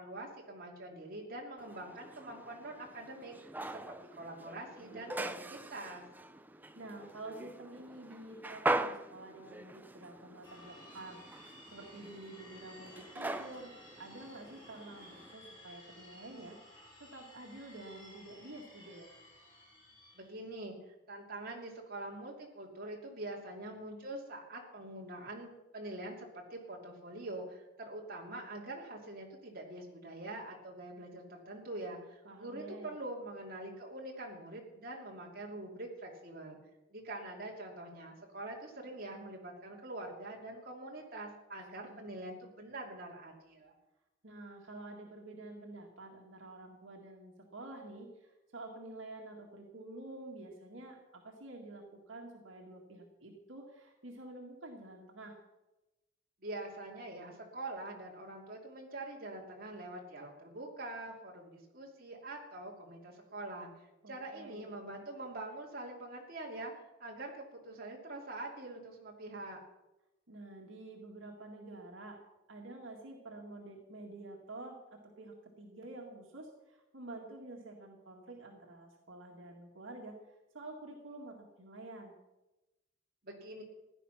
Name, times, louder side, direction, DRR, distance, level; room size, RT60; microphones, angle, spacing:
voice 1, 0.0-3.3 3.7-6.0 20.1-36.6 36.9-43.7 56.4-63.7 64.1-66.7 67.0-69.6 83.2-83.6, right 2 dB, 50° right, -2 dB, 2.9 m, -44 dB
sound 1, 1.6-15.3, right 2 dB, 10° right, 0.5 m, -42 dB
voice 2, 4.8-5.3 6.7-19.1 32.2-33.0 41.8-42.0 44.2-55.4 64.0-64.7 70.3-72.2 72.5-82.1, right 2 dB, 80° right, 0 dB, 2.1 m, -49 dB
sound 2, 10.4-20.5, left 1 dB, 20° left, 5.6 m, -56 dB
16.0 x 10.5 x 5.9 m, 1.0 s
head